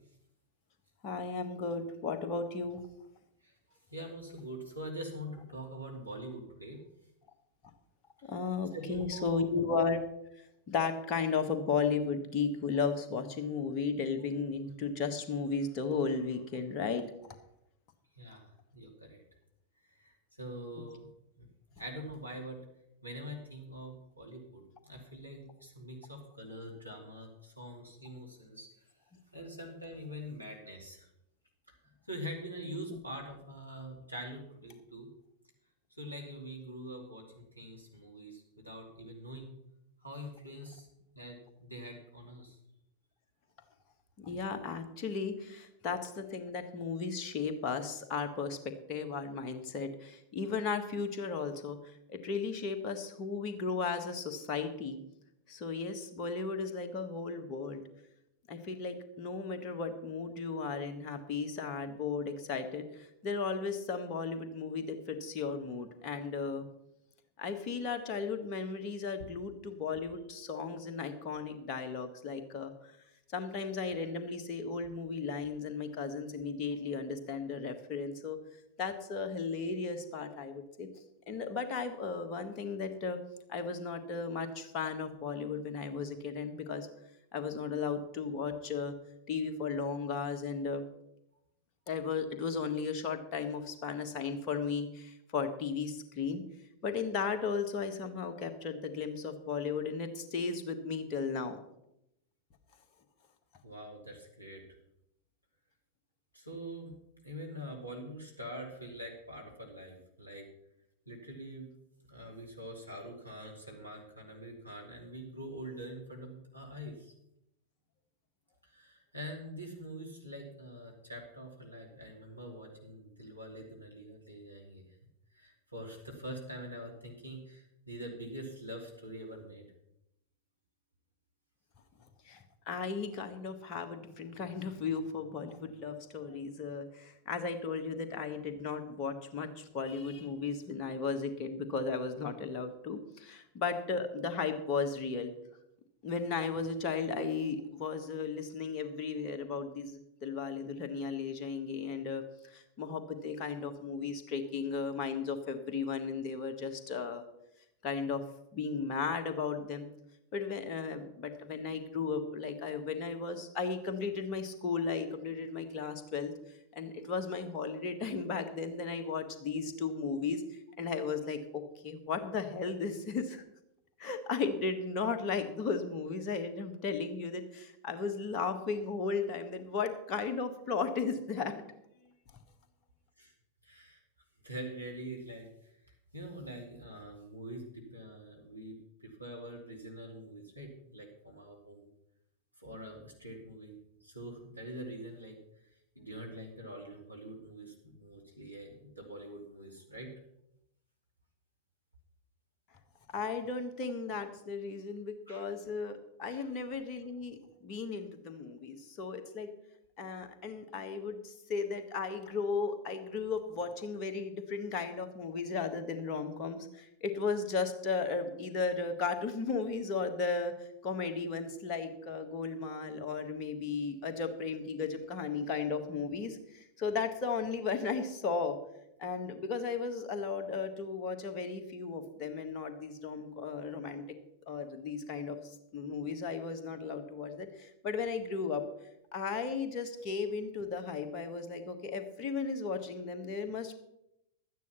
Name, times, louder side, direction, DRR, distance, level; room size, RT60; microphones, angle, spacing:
voice 1, 1.0-2.8 8.3-10.0 10.7-17.3 32.7-32.8 44.2-55.0 55.5-57.8 58.5-66.7 67.4-72.7 73.3-78.4 78.8-80.9 81.3-83.2 83.5-86.9 87.3-88.9 89.3-90.9 91.9-96.4 96.8-101.6 132.3-145.3 146.0-157.2 157.8-158.2 158.5-159.9 160.3-166.3 166.7-170.4 170.8-173.4 174.0-181.5 203.1-209.5 210.0-220.5 220.8-228.6 229.0-234.0 234.5-235.4 235.7-238.6 239.1-243.8, left 5 dB, 35° left, 5 dB, 1.6 m, -35 dB
voice 2, 3.9-6.8 8.2-8.4 8.7-9.4 18.2-19.2 19.9-21.1 21.4-21.5 21.8-22.6 23.0-28.7 29.3-31.1 32.1-35.1 36.0-39.6 40.0-40.9 41.1-42.6 103.6-104.6 106.3-106.9 107.2-110.5 111.1-111.7 112.1-117.1 118.6-124.8 125.3-129.6 183.2-183.3 183.6-184.0 184.4-185.7 186.1-191.9 192.6-193.8 194.0-195.4 195.9-200.1 205.3-205.4 206.3-206.5, equal, 90° right, 0 dB, 2.7 m, -44 dB
12.5 x 9.4 x 5.9 m, 0.82 s
figure-of-eight pair, 90°, 0 cm